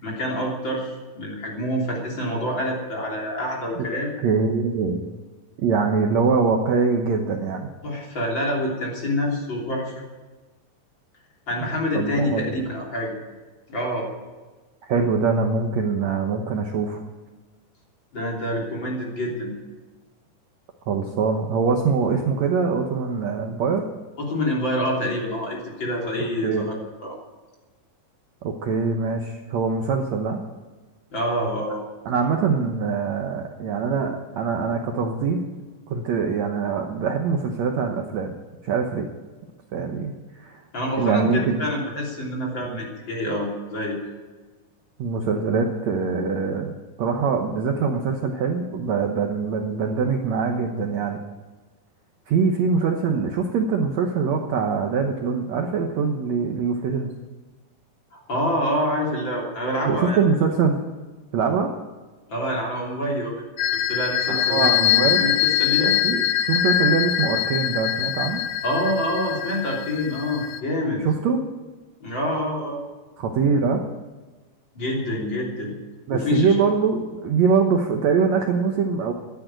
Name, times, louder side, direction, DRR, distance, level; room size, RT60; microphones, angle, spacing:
voice 1, 0.0-4.1 7.8-10.0 11.5-13.1 13.7-14.1 18.1-19.5 24.2-26.7 27.0-27.2 31.1-31.8 40.7-44.0 58.1-60.2 62.3-63.3 63.7-64.8 65.2-65.9 68.6-71.0 72.0-72.8 74.7-75.8 76.1-76.6, left 1 dB, 30° left, -2 dB, 3.6 m, -26 dB
voice 2, 4.2-5.0 5.6-7.7 11.9-12.5 14.8-17.0 20.9-23.8 26.2-26.7 28.4-30.4 32.1-35.4 35.9-38.3 38.6-39.1 39.7-40.1 40.4-40.6 41.0-41.6 42.7-42.8 45.0-51.2 52.3-57.1 59.9-60.8 61.3-61.7 64.3-65.3 65.8-68.4 71.0-71.4 73.2-73.8 76.1-79.1, right 5 dB, 65° right, 3 dB, 1.8 m, -23 dB
sound 1, 63.6-70.6, left 11 dB, 90° left, 2.7 m, -23 dB
14.0 x 10.5 x 9.1 m, 1.3 s
omnidirectional pair, 4.3 m